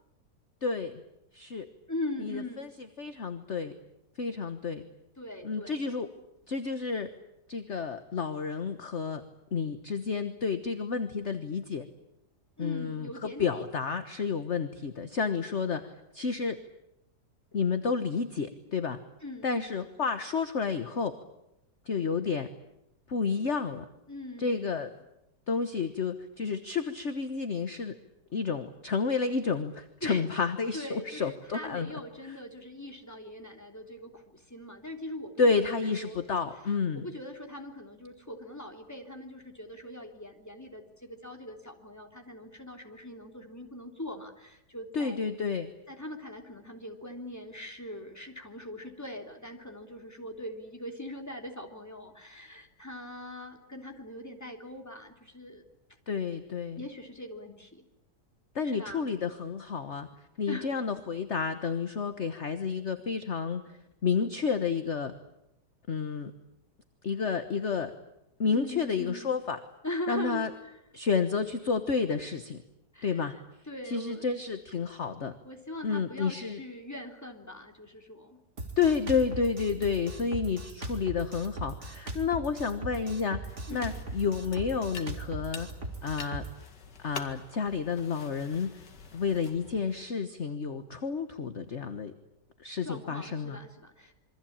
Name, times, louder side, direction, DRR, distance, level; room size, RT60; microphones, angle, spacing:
voice 1, 0.6-1.0 1.3-1.7 2.2-2.7 3.0-3.7 4.2-4.8 5.4-6.1 6.5-7.1 7.5-9.2 9.5-11.9 12.6-16.6 17.5-19.0 19.4-21.1 21.8-22.5 23.1-23.8 24.4-24.9 25.5-28.0 28.3-31.9 32.2-32.4 35.4-37.1 44.9-45.7 56.1-56.8 58.5-60.1 60.4-65.1 65.9-66.3 67.0-67.9 68.4-69.6 70.1-70.5 70.9-72.6 73.0-73.3 73.9-75.4 75.8-76.6 78.8-85.7 86.0-86.4 87.0-88.8 89.1-92.1 92.6-93.6, left 5 dB, 45° left, 9 dB, 1.5 m, -30 dB
voice 2, 1.9-2.6 5.2-5.8 12.6-13.6 19.2-19.7 24.1-24.7 30.0-30.2 30.7-36.2 36.9-45.2 45.9-55.6 56.8-57.8 58.6-59.1 60.5-60.7 68.5-69.4 69.8-70.7 72.9-73.4 73.7-74.5 75.4-78.4 83.7-83.9 92.8-94.1, left 1 dB, 10° left, 3 dB, 3.2 m, -41 dB
Drum kit, 78.6-86.5, right 2 dB, 45° right, 2.8 m, -39 dB
sound 1, 83.5-90.0, left 5 dB, 85° left, 2.6 m, -47 dB
27.5 x 23.5 x 8.8 m, 0.86 s
omnidirectional pair, 1.8 m